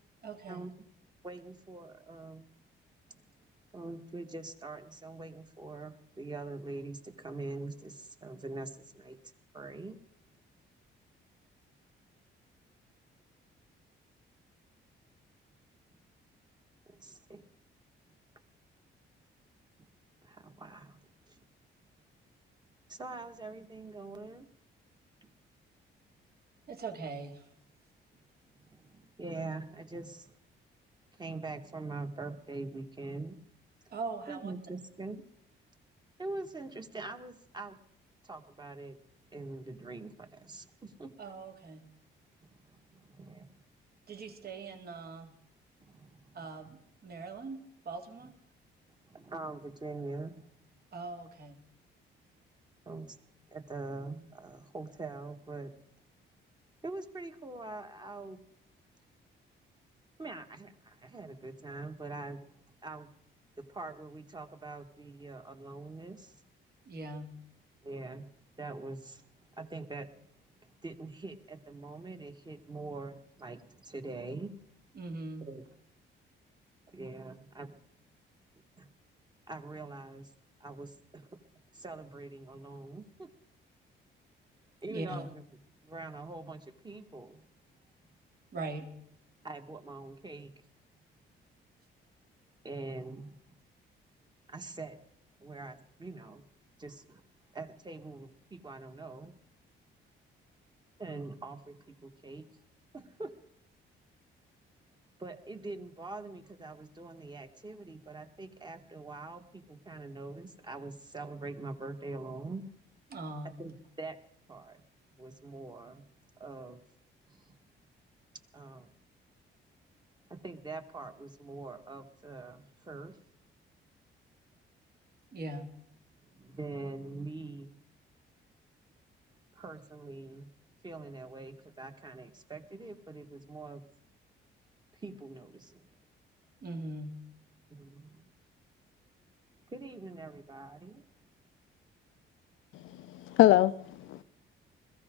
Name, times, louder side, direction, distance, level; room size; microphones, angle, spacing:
voice 1, 0.2-0.7 26.7-27.5 33.9-34.5 41.2-41.9 44.1-45.3 46.3-48.3 50.9-51.6 66.8-67.3 74.9-75.5 84.9-85.3 88.5-88.9 113.1-113.6 125.3-125.7 136.6-137.2, right 3 dB, 50° right, 2.3 m, -41 dB
voice 2, 1.2-2.5 3.7-9.2 9.5-10.0 16.9-17.4 20.2-21.0 21.3-21.4 22.9-24.5 28.1-28.2 28.5-30.3 31.2-33.4 34.3-35.2 36.2-37.8 38.2-39.0 39.3-41.1 42.4-43.6 45.8-46.4 49.1-50.5 52.9-53.2 53.5-55.7 56.8-58.4 60.2-62.4 62.8-63.1 63.6-66.3 67.8-68.3 68.6-69.3 69.6-70.2 70.6-74.6 75.5-75.6 76.9-77.7 78.8-78.9 79.5-80.3 80.6-81.3 81.7-83.3 84.8-85.3 85.8-87.5 89.4-90.5 92.6-93.4 94.5-95.0 95.4-96.5 96.8-97.2 97.5-99.3 101.0-102.5 102.9-103.3 105.2-112.7 113.6-114.2 114.5-114.8 115.2-116.1 116.4-116.8 117.3-117.6 118.5-118.9 120.3-123.2 126.3-127.8 129.5-130.5 130.8-133.8 135.0-135.8 137.7-138.3 139.7-141.1, right 3 dB, 20° right, 1.7 m, -44 dB
voice 3, 142.7-144.2, left 14 dB, 80° left, 0.5 m, -25 dB
21.0 x 15.0 x 3.8 m
cardioid pair, 90°, 20 cm